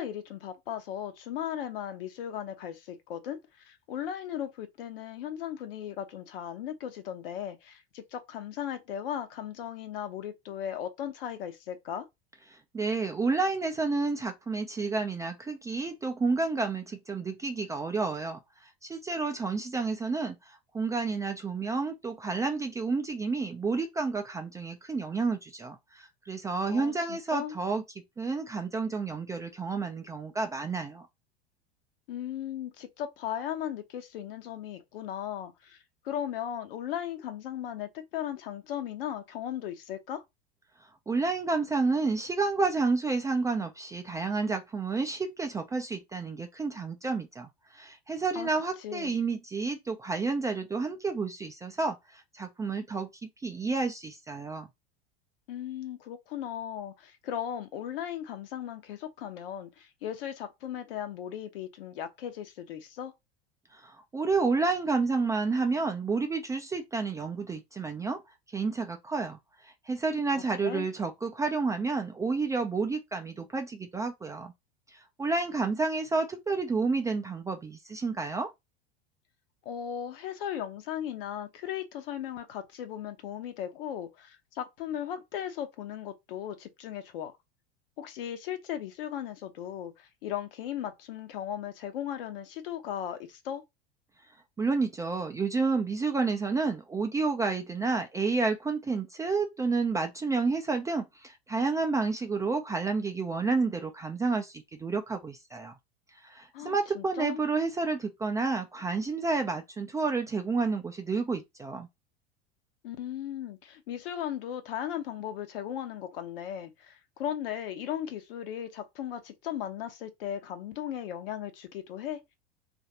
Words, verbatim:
일이 좀 바빠서 주말에만 미술관에 갈 수 있거든? 온라인으로 볼 때는 현장 분위기가 좀 잘 안 느껴지던데, 직접 감상할 때와 감정이나 몰입도에 어떤 차이가 있을까? 네, 온라인에서는 작품의 질감이나 크기, 또 공간감을 직접 느끼기가 어려워요. 실제로 전시장에서는 공간이나 조명, 또 관람객의 움직임이 몰입감과 감정에 큰 영향을 주죠. 그래서 아, 현장에서 진짜? 더 깊은 감정적 연결을 경험하는 경우가 많아요. 음, 직접 봐야만 느낄 수 있는 점이 있구나. 그러면 온라인 감상만의 특별한 장점이나 경험도 있을까? 온라인 감상은 시간과 장소에 상관없이 다양한 작품을 쉽게 접할 수 있다는 게 큰 장점이죠. 아, 해설이나 확대 그치. 이미지 또 관련 자료도 함께 볼 수 있어서 작품을 더 깊이 이해할 수 있어요. 음, 그렇구나. 그럼 온라인 감상만 계속하면 예술 작품에 대한 몰입이 좀 약해질 수도 있어? 오래 온라인 감상만 하면 몰입이 줄 수 있다는 연구도 있지만요. 개인차가 커요. 해설이나 아, 그래? 자료를 적극 활용하면 오히려 몰입감이 높아지기도 하고요. 온라인 감상에서 특별히 도움이 된 방법이 있으신가요? 어, 해설 영상이나 큐레이터 설명을 같이 보면 도움이 되고 작품을 확대해서 보는 것도 집중에 좋아. 혹시 실제 미술관에서도 이런 개인 맞춤 경험을 제공하려는 시도가 있어? 물론이죠. 요즘 미술관에서는 오디오 가이드나 에이아르 콘텐츠 또는 맞춤형 해설 등 다양한 방식으로 관람객이 원하는 대로 감상할 수 있게 노력하고 있어요. 아, 스마트폰 진짜? 앱으로 해설을 듣거나 관심사에 맞춘 투어를 제공하는 곳이 늘고 있죠. 음, 미술관도 다양한 방법을 제공하는 것 같네. 그런데 이런 기술이 작품과 직접 만났을 때 감동에 영향을 주기도 해?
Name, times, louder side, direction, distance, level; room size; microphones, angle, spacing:
voice 1, 0.0-3.4 3.6-12.1 26.7-27.6 32.1-35.8 36.0-40.2 48.3-48.5 48.8-49.1 55.5-63.1 70.3-70.9 79.6-87.3 88.0-93.6 106.5-107.4 112.8-122.4, left 10 dB, 60° left, 0.8 m, -37 dB
voice 2, 12.7-18.4 18.8-27.8 28.2-31.1 41.1-47.5 47.7-54.7 63.7-68.2 68.5-69.4 69.6-74.5 75.2-78.5 94.6-105.7 106.2-111.9, right 4 dB, 10° right, 0.4 m, -30 dB
3.1 x 2.6 x 2.7 m
figure-of-eight pair, 80°, 31 cm